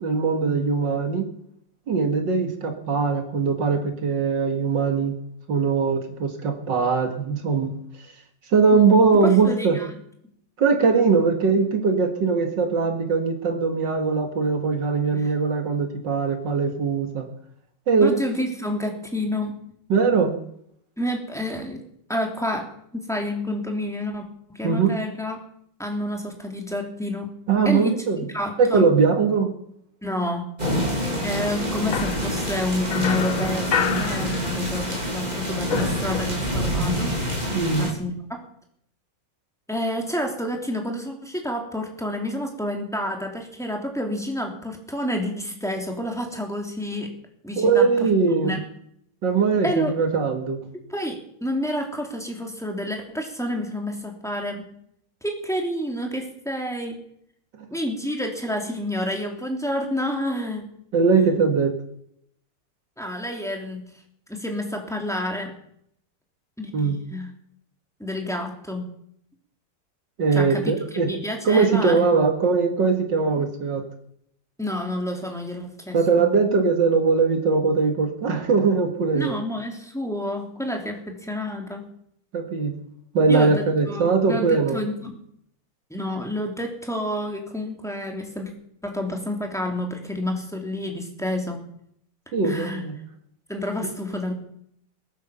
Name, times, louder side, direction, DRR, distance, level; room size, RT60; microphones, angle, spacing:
voice 1, 0.0-1.3 1.9-5.2 5.5-7.7 8.5-9.8 10.6-17.3 17.9-18.2 19.9-20.4 24.6-24.9 27.5-28.2 28.6-29.6 37.5-37.9 47.6-48.6 49.2-50.6 60.9-61.7 66.7-67.0 70.2-71.1 71.4-73.8 75.9-79.4 82.3-82.7 83.1-84.8 92.3-92.9 93.8-93.9, right 4 dB, 80° right, 5 dB, 2.5 m, -21 dB
voice 2, 9.2-9.9 15.1-15.3 18.0-19.6 21.0-21.8 22.1-25.4 25.8-27.4 27.6-28.0 28.3-28.9 30.0-30.5 31.2-37.2 37.8-38.4 39.7-47.1 47.4-47.9 48.4-48.6 49.6-49.9 50.9-54.7 55.2-57.0 57.7-60.7 63.0-63.9 64.3-65.5 66.6-67.3 68.0-68.9 70.3-72.1 74.6-76.3 79.1-81.9 83.3-85.2 85.9-88.5 88.8-91.6 92.4-92.8 93.5-94.3, left 1 dB, ahead, 2 dB, 2.8 m, -29 dB
sound 1, 30.6-37.9, equal, 20° right, 3.4 m, -26 dB
sound 2, 31.9-34.9 35.2-36.7, left 8 dB, 55° left, 1.2 m, -30 dB
21.5 x 8.8 x 7.0 m, 0.70 s
omnidirectional pair, 1.9 m